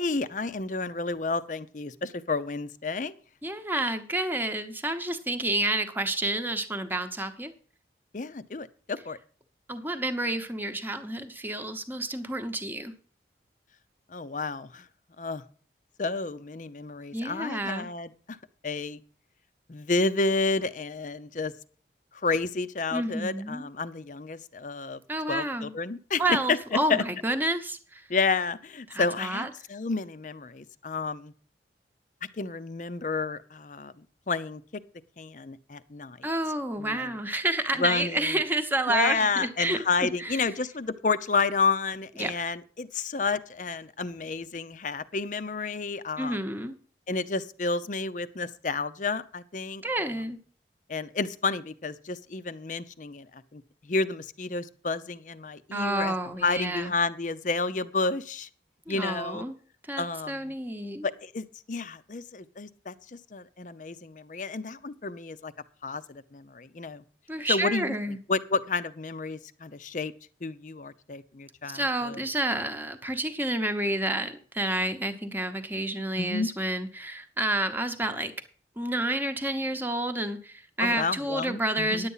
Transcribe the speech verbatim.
Hey, I am doing really well, thank you, especially for a Wednesday. Yeah, good. So I was just thinking, I had a question I just want to bounce off you. Yeah, do it. Go for it. Uh, What memory from your childhood feels most important to you? Oh, wow. Uh, so many memories. I Yeah. had a vivid and just crazy childhood. Hmm. Um, I'm the youngest of Oh, twelve wow. children. twelve. Oh, my goodness. Yeah, so That's a I have lot. so many memories. Um, I can remember, um, playing kick the can at night Oh, and wow. At night. running. Is that loud? Yeah, and hiding, you know, just with the porch light on, Yep. and it's such an amazing, happy memory, um, Hmm. and it just fills me with nostalgia, I think, um, Good. and it's funny because just even mentioning it, I can hear the mosquitoes buzzing in my ear as I'm Oh, hiding yeah. behind the azalea bush, you know, Oh, that's so um, neat. but I it's yeah, there's a there's that's just a an amazing memory, and and that one for me is like a positive memory, you know? For So what do you sure. think? What what kind of memories kinda shaped who you are today from your So childhood? there's a particular memory that that I, I think of occasionally is Mhm. when um, I was about like nine or ten years old, and I Oh, have wow, two older young. brothers, Mhm. and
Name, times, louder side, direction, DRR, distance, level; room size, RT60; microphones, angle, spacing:
voice 1, 0.0-3.2 8.1-9.2 14.1-14.9 15.2-15.4 16.0-18.4 18.6-19.0 19.7-21.5 22.2-25.0 25.3-27.0 28.1-31.3 32.4-34.6 35.2-36.2 36.8-37.1 37.8-38.4 38.9-46.4 47.1-49.8 50.9-56.1 56.4-58.5 58.9-59.4 60.0-60.4 61.0-65.5 65.8-67.0 67.5-67.9 68.3-70.1 70.4-72.2 76.2-76.5 80.8-82.1, left 4 dB, 45° left, 13 dB, 0.6 m, -30 dB
voice 2, 3.4-7.5 9.7-12.9 17.1-17.9 22.9-23.7 25.1-25.7 26.2-28.0 28.9-29.5 36.2-40.4 42.2-42.3 46.2-46.8 49.8-50.4 55.7-56.9 58.9-59.6 59.9-61.1 67.3-68.2 71.7-78.3 78.8-82.1, right 1 dB, 10° right, 7 dB, 0.9 m, -29 dB
10.5 x 8.3 x 5.6 m, 0.44 s
head